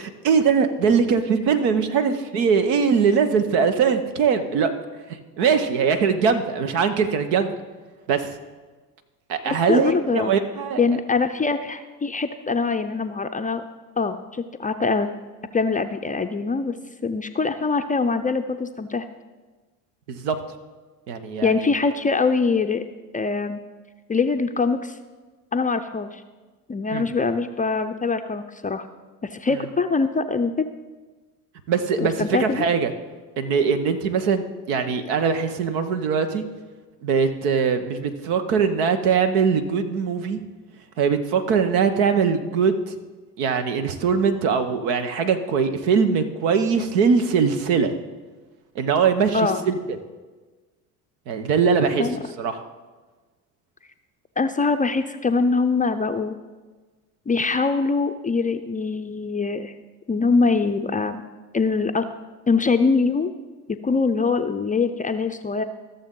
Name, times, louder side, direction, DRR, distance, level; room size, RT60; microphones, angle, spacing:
voice 1, 0.0-4.7 5.1-7.5 8.1-8.3 9.3-10.8 20.1-20.4 21.1-21.7 26.9-27.1 29.5-29.6 31.7-32.9 33.4-36.4 37.0-40.4 41.0-42.9 43.4-47.9 48.7-50.0 51.3-52.1 52.4-52.6, right 6 dB, 70° right, 9 dB, 1.1 m, -21 dB
voice 2, 9.5-10.3 10.8-13.6 14.0-15.1 15.5-16.7 17.0-19.1 21.4-22.8 23.1-23.6 24.1-25.0 25.5-26.2 26.7-28.9 29.2-30.7 32.0-32.7 49.3-49.6 52.0-52.2 54.4-56.3 57.3-59.7 60.1-61.2 61.5-62.1 62.5-63.3 63.8-65.6, left 4 dB, 20° left, 7 dB, 0.5 m, -23 dB
15.0 x 7.0 x 3.8 m, 1.3 s
hypercardioid pair, 60°, 47 cm